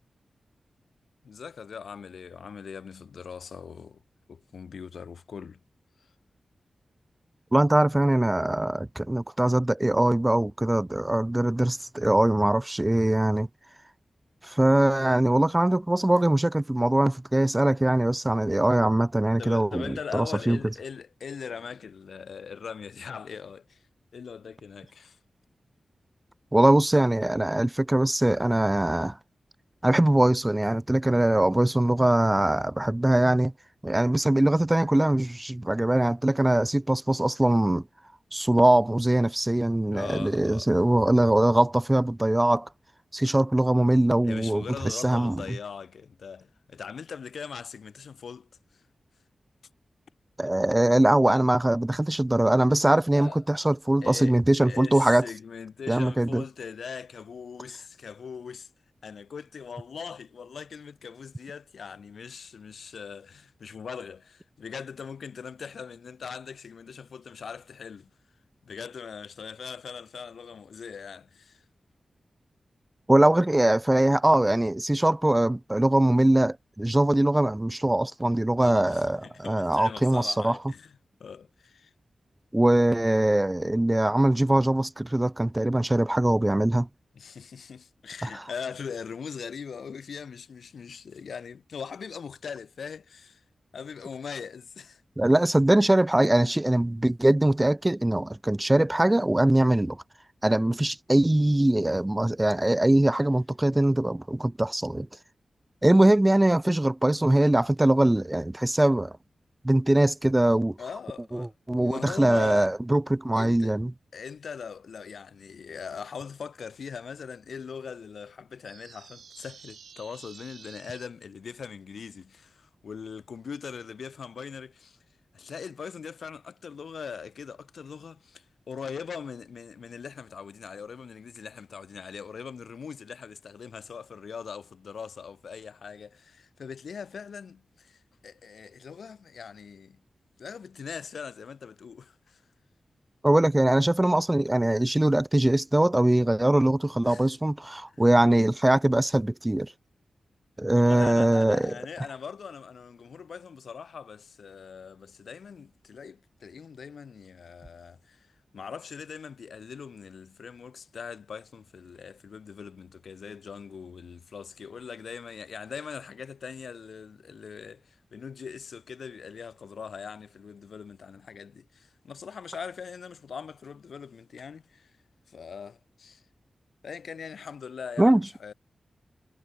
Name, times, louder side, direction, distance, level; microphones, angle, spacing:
voice 1, 1.2-4.0 4.3-5.6 6.0-6.1 19.4-23.8 24.1-25.2 39.9-40.8 44.2-48.8 51.2-51.5 53.1-53.4 54.0-58.7 59.0-68.1 68.6-71.6 78.6-81.9 87.1-93.4 93.7-95.0 110.8-112.7 113.3-113.8 114.1-125.0 125.3-140.0 140.4-142.4 147.0-147.3 147.9-148.0 150.7-174.9 175.3-176.2 176.8-178.5, left 6 dB, 80° left, 3.3 m, -41 dB
voice 2, 7.5-13.5 14.4-20.6 26.5-29.2 29.8-33.5 33.8-37.8 38.3-42.7 43.1-45.6 50.4-55.2 55.9-56.4 73.1-80.6 82.5-86.9 88.2-88.3 95.2-100.0 100.4-105.1 105.8-109.1 109.6-110.8 111.3-113.9 143.2-149.7 150.6-151.7 178.0-178.2, right 1 dB, 15° right, 1.2 m, -22 dB
sound 1, 118.6-121.1, right 6 dB, 85° right, 3.0 m, -50 dB
wide cardioid pair, 125°, 0 cm